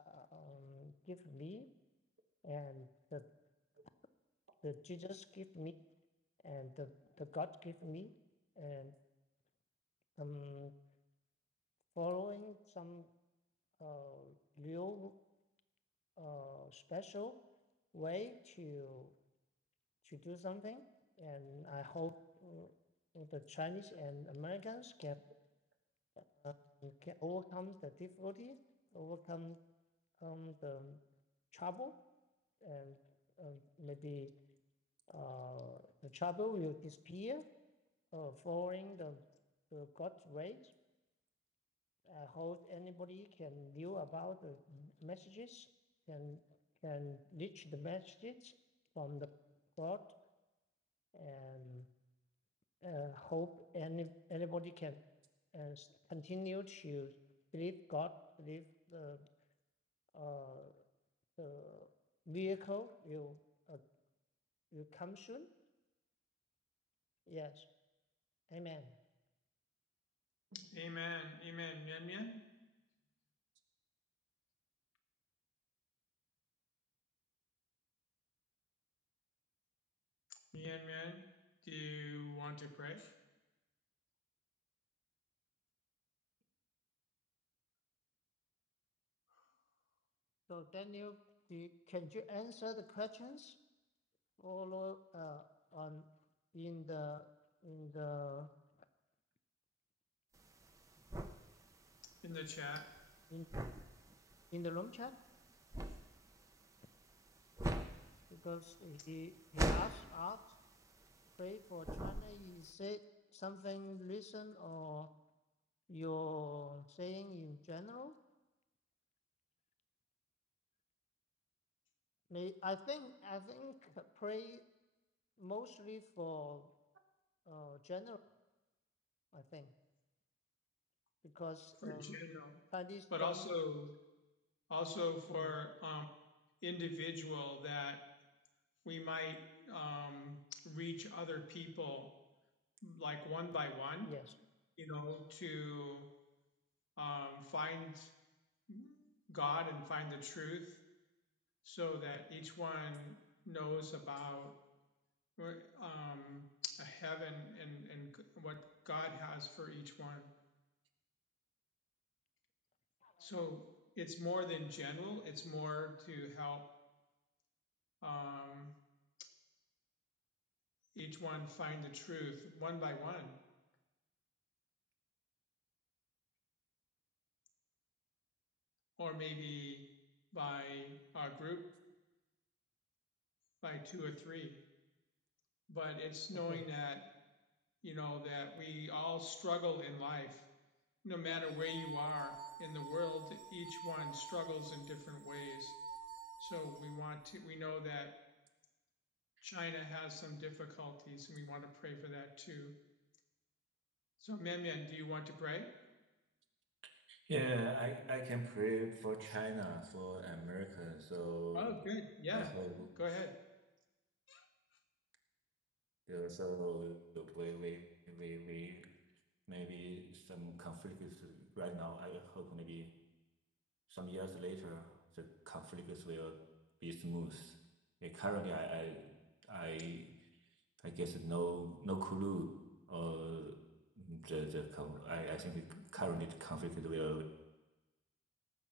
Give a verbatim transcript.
um, give me, and the the Jesus give me, and the, the God give me, and um, following some uh, real uh, special way to to do something, and I hope uh, the Chinese and Americans can uh, can overcome the difficulty, overcome um, the trouble, and uh, maybe uh, the trouble will disappear uh, following the, the God's ways. I hope anybody can view about the messages, can can reach the messages from the God, and uh, hope any anybody can uh, continue to believe God, believe the uh, the vehicle will uh, will come soon. Yes, Amen. Amen. Amen. Mian Mian. Mian Mian, do you want to pray? So Daniel, do you, can you answer the questions follow uh, on in the in the in the chat in in the room chat? Because he, he asked us, pray for China, he said something recent, or you're saying in general? I think I think pray mostly for uh, general, I think, because for um, general, but also also for um, individual, that we might um, reach other people like one by one. Yes. You know, to um, find God and find the truth, so that each one knows about um, a heaven and, and what God has for each one. So it's more than general, it's more to help um, each one find the truth one by one. Or maybe by a group, by two or three. But it's knowing that, you know, that we all struggle in life. No matter where you are in the world, each one struggles in different ways. So we want to, we know that China has some difficulties, and we want to pray for that too. So Mian Mian, do you want to pray? Yeah, I, I can pray for China, for America. So oh, good. Yeah, hope, go ahead. Yeah, so we, we, we, we maybe some conflict is right now. I hope maybe some years later the conflicts will be smooth. Yeah, currently, I, I I I guess no no clue. Uh, the the I I think currently the conflict will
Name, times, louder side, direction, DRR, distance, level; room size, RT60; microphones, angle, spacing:
voice 1, 0.0-1.7 2.4-3.2 4.6-5.7 6.4-8.1 8.6-8.9 10.2-10.7 12.0-13.1 13.8-15.1 16.2-17.3 17.9-19.1 20.1-20.8 21.2-22.1 22.4-22.7 23.1-25.2 26.4-26.5 26.8-28.6 28.9-29.6 30.2-31.0 31.5-31.9 32.6-33.0 33.4-34.3 35.1-37.4 38.1-39.2 39.7-40.6 42.0-45.7 46.1-46.4 46.8-48.5 49.0-49.3 49.8-50.0 51.1-51.9 52.8-55.0 55.5-57.1 57.5-58.1 58.4-59.3 60.1-60.8 61.4-61.9 62.3-63.4 63.7-63.8 64.7-65.5 67.3-67.6 68.5-68.9 90.5-91.2 91.5-93.6 94.4-95.5 95.7-96.0 96.5-97.3 97.6-98.5 103.3-103.5 104.5-105.1 108.3-110.4 111.4-113.0 113.3-115.1 115.9-118.1 122.3-124.6 125.4-126.7 127.5-128.2 129.3-129.7 131.2-132.2 132.7-133.5 135.3-135.5 144.0-144.3 163.0-163.3 186.3-186.7, left 3 dB, 35° left, 13 dB, 0.5 m, -46 dB
voice 2, 70.7-72.5 80.5-81.2 81.6-83.1 102.2-102.9 131.8-132.6 133.1-133.9 134.7-136.1 136.6-138.0 138.8-142.1 142.8-144.2 144.8-146.1 147.0-148.1 148.7-149.0 149.3-150.8 151.7-153.2 153.4-154.5 155.4-160.3 163.2-163.7 164.0-166.6 168.0-168.7 170.9-173.3 179.0-179.8 180.3-181.7 183.6-184.6 185.7-187.0 187.8-190.4 191.0-195.7 196.4-198.1 199.4-202.7 204.2-205.7 211.5-212.5 212.8-213.4 214.3-214.4 234.9-235.0 235.4-235.8, left 3 dB, 90° left, 7 dB, 1.2 m, -43 dB
sound 1, 100.3-111.5 111.8-112.7, right 1 dB, 15° right, 0.6 m, -42 dB
sound 2, 191.5-197.3, right 5 dB, 45° right, 2.1 m, -50 dB
voice 3, 207.1-211.7 212.3-212.9 216.1-218.9 219.5-222.9 223.9-226.3 226.8-227.5 228.0-229.1 229.5-230.1 230.8-232.5 232.9-233.6 234.0-235.6 235.9-237.2, right 2 dB, 90° right, 5 dB, 1.4 m, -42 dB
18.0 x 7.5 x 5.9 m, 1.1 s
head